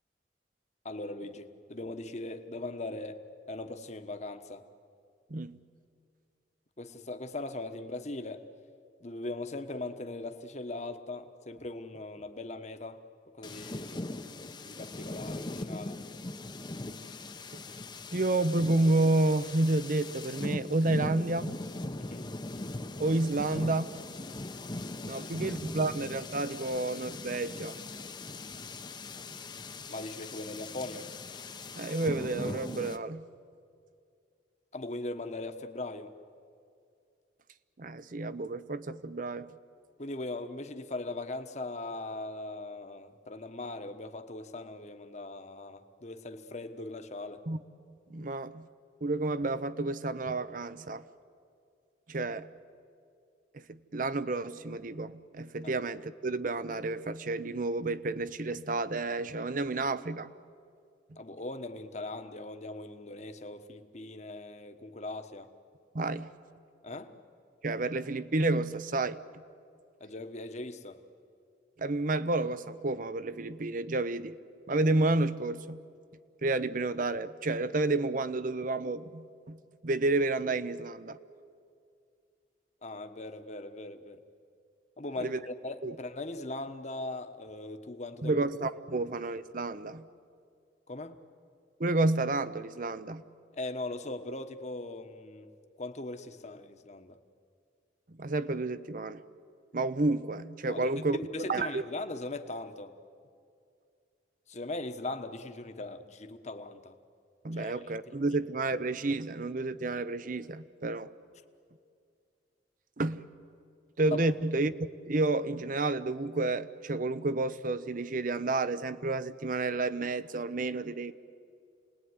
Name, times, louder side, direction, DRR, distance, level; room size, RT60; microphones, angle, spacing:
voice 1, 0.8-4.6 6.8-8.4 9.0-13.0 13.4-16.0 22.0-22.3 25.1-25.3 29.9-31.1 34.7-36.1 40.0-47.4 55.6-55.8 61.2-65.5 66.8-67.1 70.0-71.0 82.8-84.2 85.0-88.4 90.9-91.2 93.5-95.5 95.8-97.2 100.7-102.9 104.5-106.9 107.5-108.0 114.1-114.3, left 2 dB, 40° left, 8 dB, 1.2 m, -40 dB
sound 1, 13.4-33.0, left 2 dB, 25° left, 0.8 m, -40 dB
voice 2, 18.1-21.5 23.0-23.9 25.1-27.8 31.8-33.3 37.8-39.6 47.5-47.6 48.1-48.7 49.0-51.0 52.1-52.5 53.5-60.3 61.1-61.2 65.9-66.3 67.6-69.2 71.8-74.4 74.7-75.8 76.4-81.2 85.2-85.4 85.8-86.0 88.2-90.1 91.8-93.2 98.1-99.2 99.7-101.2 101.4-101.8 107.4-111.1 113.0-113.3 114.0-121.1, right 2 dB, 50° right, 14 dB, 0.8 m, -30 dB
28.0 x 20.0 x 9.7 m, 2.3 s
head